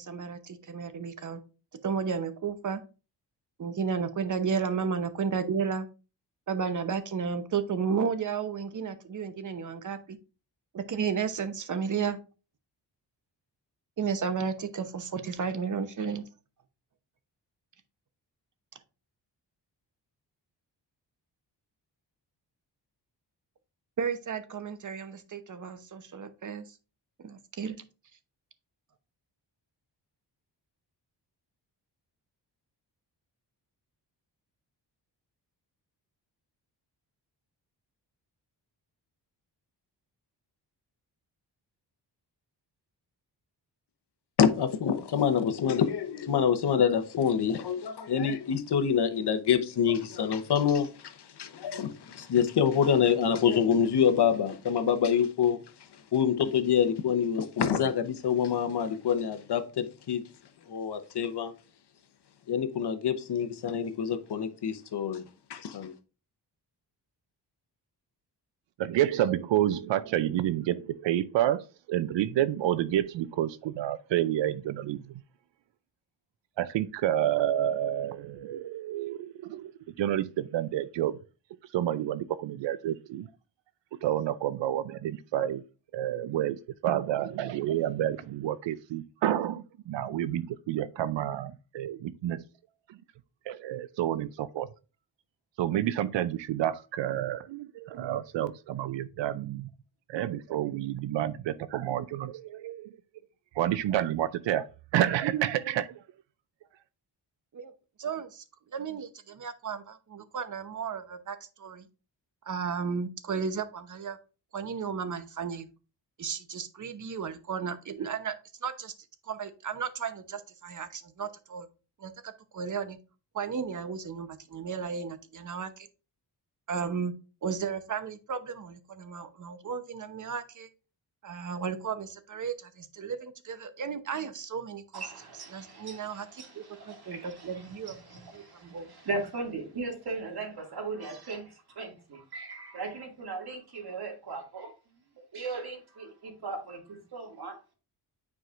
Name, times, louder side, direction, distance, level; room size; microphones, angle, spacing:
voice 1, 0.0-1.4 1.8-2.8 3.6-5.9 6.5-10.2 10.7-12.2 14.0-16.2 24.0-26.6 27.2-27.8 107.5-107.7 108.0-108.4 108.7-111.8 112.5-114.2 114.5-115.7 116.2-118.3 118.6-118.9 119.3-121.7 122.0-123.0 123.3-125.9 126.7-127.1 127.4-130.7 131.2-135.0 135.5-137.9 138.3-138.8, right 6 dB, 45° right, 0.8 m, -33 dB
voice 2, 44.4-55.6 56.1-60.2 60.7-61.5 62.5-65.2 65.5-65.9, left 7 dB, 65° left, 0.9 m, -26 dB
voice 3, 68.8-75.2 76.6-79.7 80.0-81.2 81.7-83.3 84.0-85.6 85.9-92.4 92.9-93.0 93.5-94.7 95.6-99.7 100.1-102.9 103.5-104.7 104.9-106.0, right 12 dB, 85° right, 0.5 m, -29 dB
voice 4, 134.9-144.7 145.3-146.8 147.1-147.6, right 3 dB, 60° right, 2.3 m, -38 dB
9.1 x 4.8 x 2.5 m
wide cardioid pair, 105°, 43 cm